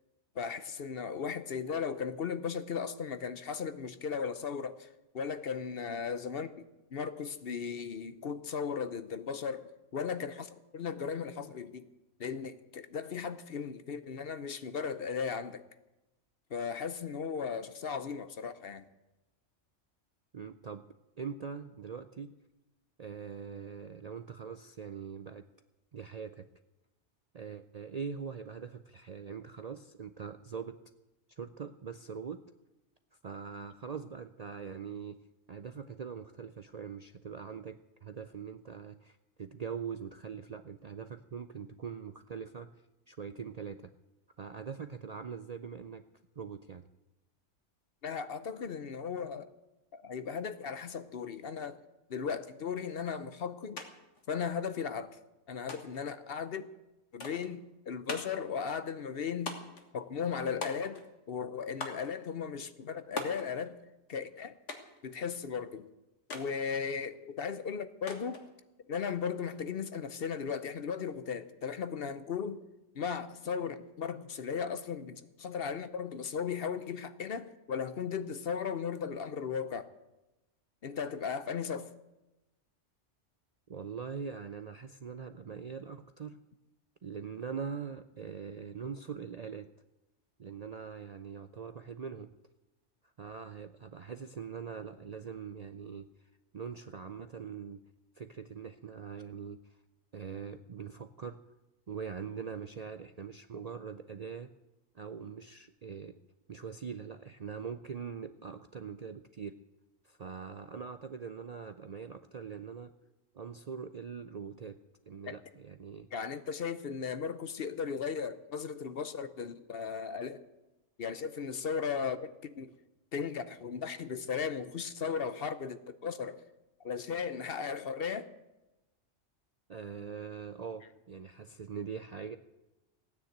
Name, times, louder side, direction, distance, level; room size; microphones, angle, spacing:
voice 1, 0.4-4.9 5.1-6.5 6.9-11.9 12.2-15.6 16.5-18.8 48.0-49.5 49.9-51.8 52.1-53.8 54.3-55.2 55.5-56.7 57.1-59.6 59.9-61.0 61.3-63.8 64.1-64.6 65.0-65.9 66.3-68.4 68.9-72.6 72.9-79.9 80.8-81.9 115.3-115.4 116.1-120.4 121.0-122.7 123.1-126.4 126.8-128.3, left 6 dB, 55° left, 0.9 m, -36 dB
voice 2, 20.3-20.9 21.2-22.3 23.0-25.5 25.9-26.5 27.3-30.8 31.3-32.4 33.2-35.2 35.5-42.7 43.1-43.9 44.4-46.0 46.4-46.8 83.7-86.4 87.0-89.7 90.4-92.3 93.2-96.1 96.5-97.8 98.2-99.6 100.1-101.4 101.9-104.5 104.9-106.2 106.5-109.6 110.0-112.9 113.3-114.8 115.1-116.1 129.7-132.4, right 6 dB, 50° right, 0.5 m, -42 dB
sound 1, 53.8-53.9 54.1-54.9 55.7-56.1 57.2-57.5 58.1-58.5 59.5-59.9 60.6-61.1 61.8-62.1 63.2-63.5 64.7-65.0 66.3-66.5 68.1-68.5, left 3 dB, 75° left, 2.0 m, -41 dB
16.5 x 9.6 x 8.0 m
omnidirectional pair, 1.3 m